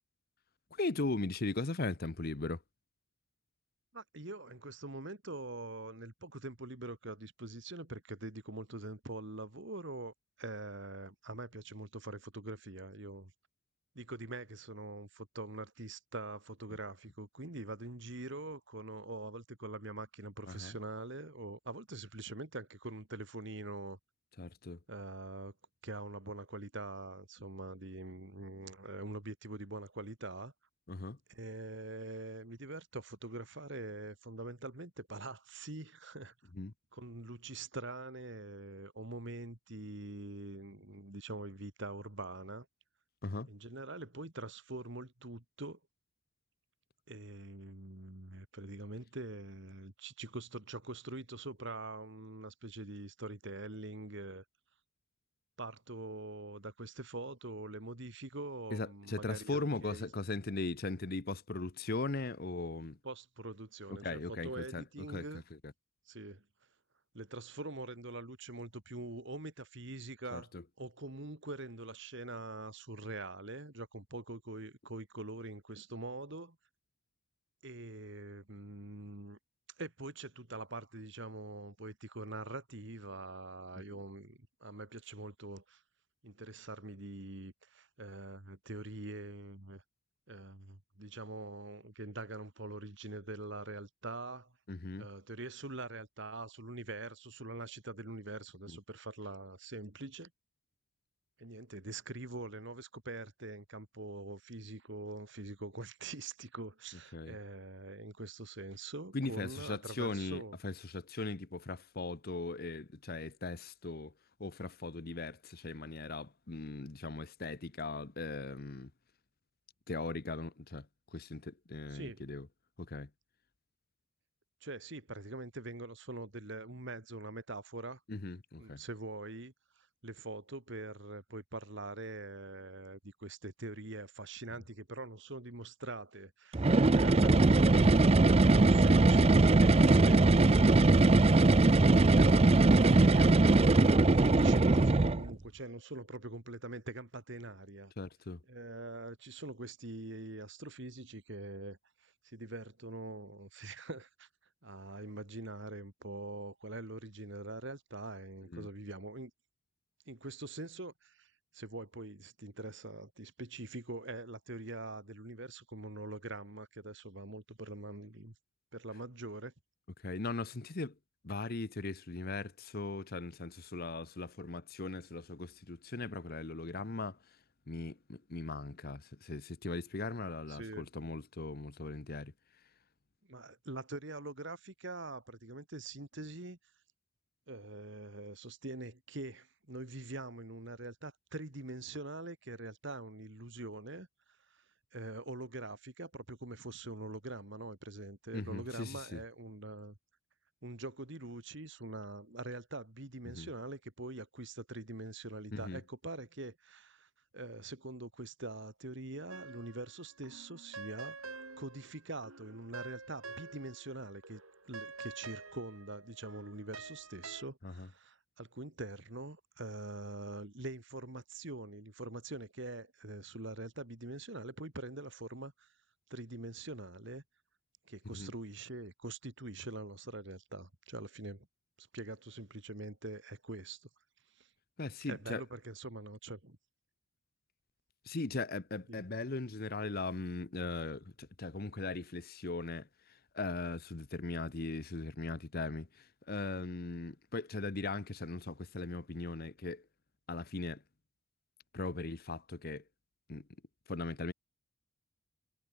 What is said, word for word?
Quindi tu mi dicevi cosa fai nel tempo libero? Ma io in questo momento, nel poco tempo libero che ho a disposizione, perché dedico molto tempo al lavoro, eh, a me piace molto fare fotografia. Io dico di me che sono un, foto- un artista fotografico, quindi vado in giro con, o a volte con la mia macchina Ah, professionale, o a volte semplicemente anche con un telefonino certo. eh, che ha una buona qualità, insomma, di, mm, eh, un obiettivo di buona qualità. Ah, E mi diverto a fotografare fondamentalmente palazzi mhm. con luci strane eh, o momenti, mm, diciamo, di vita urbana. Ah. In generale poi trasformo il tutto e mm, praticamente ci, ci costru- ci ho costruito sopra una specie di storytelling. eh, Parto da queste foto, le modifico, Esa- cioè magari trasformo anche cosa, cosa intendevi? Cioè intendevi post-produzione o... post-produzione, Ok, cioè ok, in foto quel senso. Ok, ok, editing, ok, ok. sì, le trasformo, rendo la luce molto più o metafisica Certo. o comunque rendo la scena surreale, gioco un po' con i colori in questo modo e, mm, e poi c'è tutta la parte, diciamo, poetico-narrativa. Io, mm, a me piace molto interessarmi di eh, teorie, eh, diciamo, che indagano un po' l'origine della realtà, Mhm. eh, teorie sulla realtà, sull'universo, sulla nascita dell'universo, adesso per farla semplice. E niente, descrivo le nuove scoperte in campo fisico, fisico-quantistico, Ok. eh, in questo senso, Quindi fai con associazioni, attraverso. fai associazioni tipo fra foto e, cioè, e testo o fra foto diverse, cioè in maniera, mh, diciamo, estetica, ehm, teorica, non- cioè, questo inte- eh, Sì, chiedevo. Ok. cioè sì, praticamente vengono, sono del- un mezzo, una metafora, Mhm, mm, ok. se vuoi, le foto per poi parlare eh, di queste teorie affascinanti che però non sono dimostrate eh, scientificamente, però scientifiche comunque, cioè non sono proprio completamente campate in aria. Certo. Eh, ci sono questi astrofisici che si divertono a immaginare un po' qual è l'origine della realtà e in cosa Mhm. viviamo. In, in questo senso, se vuoi poi, se ti interessa, ti specifico, è la teoria dell'universo come un ologramma, che adesso va molto per la, ma- per la maggiore. Ok, no, ne ho sentite varie teorie sull'universo, cioè nel senso sulla, sulla formazione, sulla sua costituzione, però quella dell'ologramma mi, mi manca. Se, se- se ti va di spiegarmela, la, la Sì. ascolto molto, molto volentieri. Ma la teoria olografica, praticamente in sintesi, eh, sostiene che noi viviamo in una realtà tridimensionale che in realtà è un'illusione eh, olografica, proprio come fosse un ologramma, no? È presente? Mhm, sì, sì, L'ologramma sì. è un, eh, un gioco di luci su una realtà Mhm, bidimensionale che poi acquista tridimensionalità. mhm, Ecco, pare che eh, secondo questa teoria l'universo stesso sia codificato in una realtà bidimensionale che, che circonda, diciamo, l'universo stesso, aha, al cui interno eh, le informazioni, l'informazione che è eh, sulla realtà bidimensionale poi prende la forma tridimensionale che mhm. costruisce e costituisce la nostra realtà. Cioè, alla fine, spiegato semplicemente, è questo. Beh, È sì, bello cioè, perché, insomma, no, cioè, sì, cioè, è, è- è bello in generale la, mh, eh, cioè, cioè, comunque la riflessione eh, su determinati, su determinati temi. Ehm, poi c'è da dire anche, cioè, non so, questa è la mia opinione, che alla fine, proprio per il fatto che mh, fondamentalmente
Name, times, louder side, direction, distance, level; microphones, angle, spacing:
voice 1, 0.7-2.6 20.5-20.8 24.4-24.8 30.9-31.2 36.5-36.7 43.2-43.5 58.7-63.0 63.9-65.2 65.6-65.7 70.3-70.6 83.8-84.0 94.7-95.1 98.7-98.8 107.1-107.4 109.1-114.1 114.4-118.9 119.9-120.9 121.1-122.5 122.8-123.1 128.1-128.8 148.0-148.4 158.5-158.7 170.0-170.9 171.2-177.2 177.7-182.3 198.3-199.2 203.3-203.5 205.5-205.8 217.6-217.9 228.0-228.3 234.8-235.4 238.0-249.8 250.3-250.8 251.7-252.8 253.3-253.5 253.9-254.3, left 3 dB, 45° left, 0.9 m, -39 dB
voice 2, 3.9-13.3 14.0-24.0 24.9-25.5 25.8-30.5 31.3-36.3 36.9-42.7 43.5-45.8 47.1-54.4 55.6-60.1 63.0-65.4 66.1-66.4 67.1-70.5 70.8-76.6 77.6-79.4 79.8-85.8 86.2-89.8 90.3-94.5 95.0-100.3 101.4-110.6 121.9-122.3 124.6-128.0 128.6-129.5 130.0-141.1 142.1-147.9 148.5-154.3 154.6-159.3 160.1-168.3 168.7-169.5 180.5-180.8 183.3-186.6 187.5-194.1 194.5-194.6 194.9-200.0 200.6-207.1 207.3-211.2 211.6-225.7 226.1-227.2 227.9-231.5 231.8-233.8 234.4-234.5 235.1-236.6, right 2 dB, 55° right, 2.4 m, -44 dB
sound 1, 136.5-145.3, right 2 dB, 25° right, 0.5 m, -22 dB
sound 2, 209.3-210.0 210.2-214.0 214.2-217.4, right 4 dB, 75° right, 5.0 m, -47 dB
head